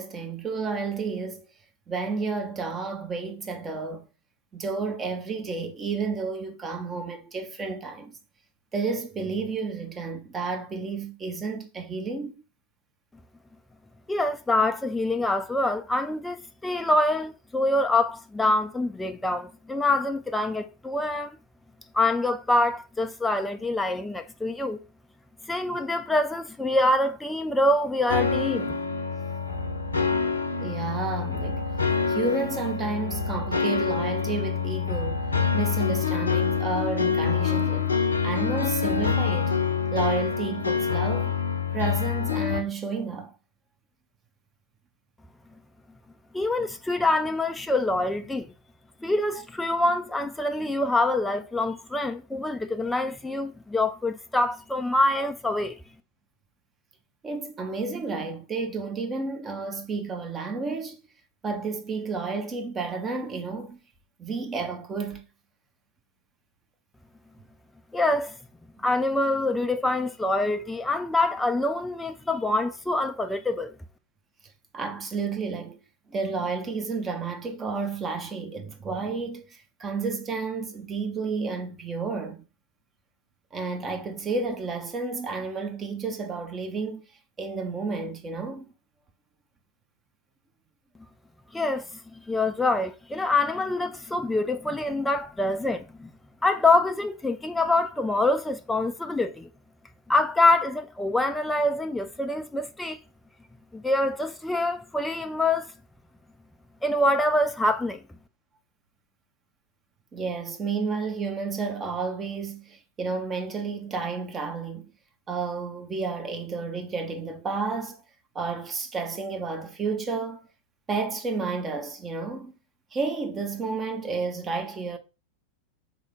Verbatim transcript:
understand. True loyalty is when your dog waits at the door every day, even though you come home at different times. They just believe you'll return. That belief isn't a healing. Yes, that's a healing as well. And they stay loyal through your ups, downs, and breakdowns. Imagine crying at two a m and your pet just silently lying next to you, saying with their presence, "We are a team, bro, we are a team." Yeah, like humans sometimes complicate loyalty with ego, misunderstandings, or conditions. Like animals simplify it. Loyalty equals love, presence, and showing up. Even street animals show loyalty. Feed a stray once, and suddenly you have a lifelong friend who will recognize you, your footsteps from miles away. It's amazing, right? They don't even uh, speak our language, but they speak loyalty better than you know we ever could. Yes, animal redefines loyalty, and that alone makes the bond so unforgettable. Absolutely, like their loyalty isn't dramatic or flashy. It's quiet, consistent, deeply and pure. And I could say that lessons animal teach us about living in the moment. You know. Yes, you're right. You know, animal lives so beautifully in that present. A dog isn't thinking about tomorrow's responsibility. A cat isn't overanalyzing yesterday's mistake. They are just here, fully immersed in whatever is happening. Yes, meanwhile, humans are always, you know, mentally time traveling. Uh, we are either regretting the past or stressing about the future. Pets remind us, you know, hey, this moment is right here.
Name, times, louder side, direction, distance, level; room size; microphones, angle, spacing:
voice 1, 0.0-1.5 1.9-4.0 4.5-8.2 8.7-12.4 30.6-31.7 32.1-35.2 35.5-37.9 38.2-39.6 39.9-41.3 41.7-43.3 57.2-61.0 61.4-63.8 64.2-65.2 68.8-68.9 74.7-75.8 76.1-82.4 83.5-87.0 87.4-88.7 110.1-114.9 115.3-118.0 118.3-120.5 120.9-122.5 122.9-125.0, right 4 dB, 20° right, 0.8 m, -31 dB
voice 2, 14.1-21.4 21.9-24.8 25.5-28.7 46.3-48.5 49.0-55.8 67.9-68.3 68.8-73.8 91.5-91.9 92.3-96.1 96.4-99.5 100.1-103.0 103.7-105.7 106.8-108.0, left 2 dB, 5° left, 0.4 m, -25 dB
sound 1, 28.1-42.6, left 6 dB, 75° left, 0.6 m, -26 dB
3.5 x 3.5 x 3.8 m
figure-of-eight pair, 90°, 0 cm